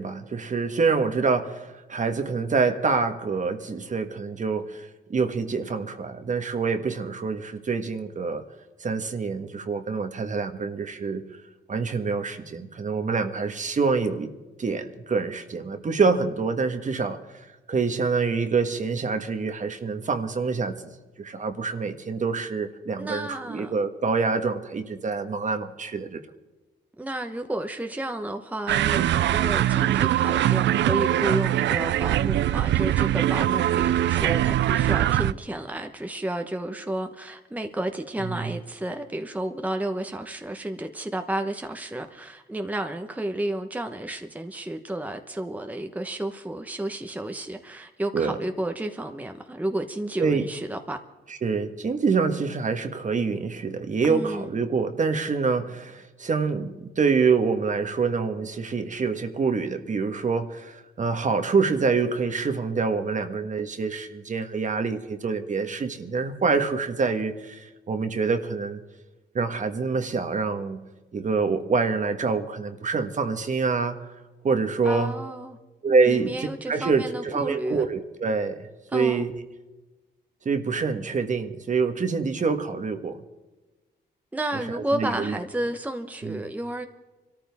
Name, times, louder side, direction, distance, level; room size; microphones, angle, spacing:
voice 1, 0.0-8.4 8.8-11.4 11.7-14.3 14.6-20.9 21.2-26.2 38.2-38.6 48.1-48.4 50.2-50.4 51.3-68.8 69.3-70.8 71.1-74.0 74.4-75.2 75.8-79.3 80.4-83.2 84.7-85.4 86.2-86.4, right 4 dB, 45° right, 1.4 m, -26 dB
voice 2, 23.0-23.8 27.0-51.0 54.1-54.5 74.8-75.6 76.0-77.9 78.9-79.3 84.3-86.9, right 1 dB, 10° right, 1.0 m, -31 dB
sound 1, 28.7-35.3, right 12 dB, 85° right, 0.4 m, -22 dB
25.0 x 14.0 x 3.6 m
cardioid pair, 95°, 18 cm